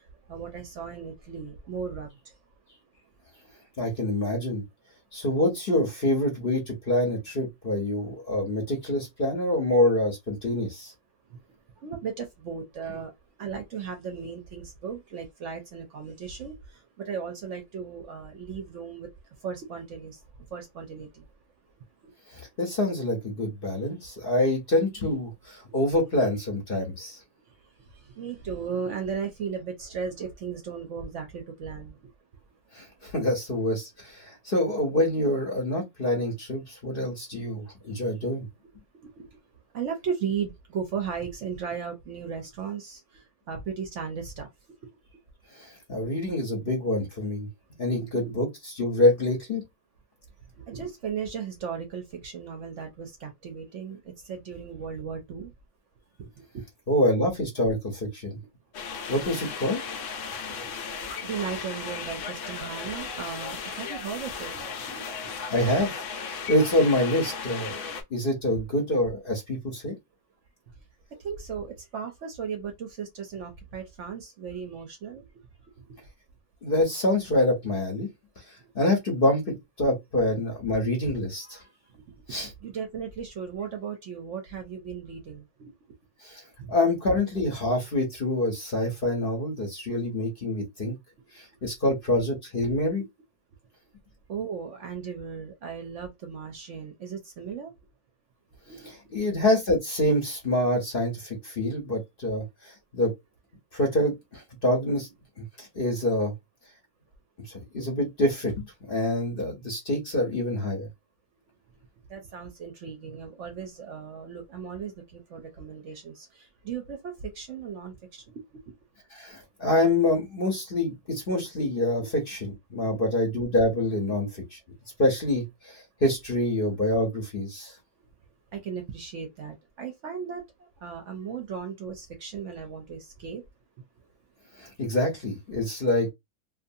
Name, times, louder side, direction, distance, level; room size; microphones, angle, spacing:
voice 1, 0.3-2.1 11.3-11.4 11.8-13.1 13.4-19.1 19.4-20.2 20.5-21.2 28.2-31.9 39.2-39.3 39.7-43.0 43.5-44.5 48.0-48.1 50.7-55.5 56.2-56.6 60.5-60.6 61.2-65.0 71.1-75.2 82.6-85.7 86.6-86.7 94.3-97.7 98.7-99.3 101.8-101.9 112.1-118.4 122.8-123.0 128.5-133.4, right 6 dB, 60° right, 0.8 m, -36 dB
voice 2, 3.8-4.6 5.1-10.9 22.3-27.2 32.7-38.5 45.5-47.5 47.8-49.6 56.9-58.4 59.1-59.8 65.5-67.8 68.1-70.0 76.6-78.1 78.5-81.6 82.3-82.5 86.2-86.4 86.7-90.9 91.3-93.0 98.8-103.1 103.7-105.1 105.4-106.3 107.5-108.6 108.9-110.9 119.1-124.3 125.0-127.7 134.6-136.1, left 1 dB, 45° left, 0.8 m, -26 dB
sound 1, 58.7-68.0, left 6 dB, 65° left, 0.9 m, -36 dB
2.6 x 2.5 x 2.6 m
omnidirectional pair, 1.6 m